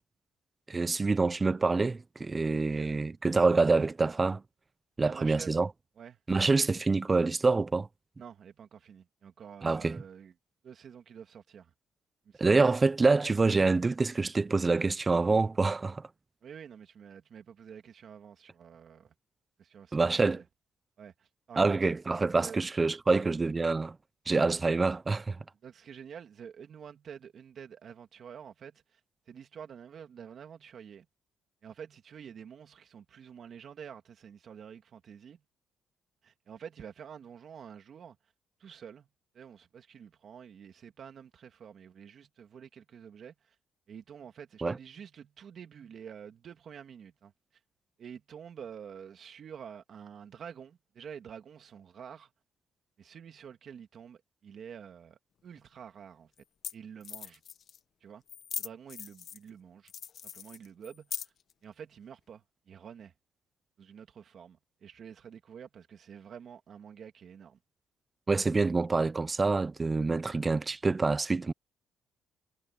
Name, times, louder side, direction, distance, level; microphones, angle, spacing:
voice 1, 0.7-4.4 5.0-5.7 6.3-7.9 9.6-10.0 12.4-16.1 19.9-20.4 21.6-24.0 24.3-25.4 44.6-44.8 68.3-71.5, right 3 dB, 25° right, 0.8 m, -26 dB
voice 2, 5.0-5.6 6.0-6.2 8.2-10.3 10.6-11.7 12.2-12.7 16.4-19.1 19.6-20.4 21.0-21.9 22.4-22.6 23.1-23.2 25.6-29.0 29.3-31.1 31.6-35.4 36.2-38.2 38.6-39.1 39.3-43.5 43.9-47.3 48.0-52.3 53.0-56.3 56.7-57.4 58.0-58.2 58.6-59.9 60.3-61.3 61.6-63.1 63.8-67.6, right 7 dB, 60° right, 2.8 m, -48 dB
sound 1, 55.6-55.7 56.4-56.5 56.6-56.7 57.0-57.8 58.3-59.5 59.9-61.5, left 8 dB, 60° left, 1.4 m, -40 dB
cardioid pair, 90°, 0 cm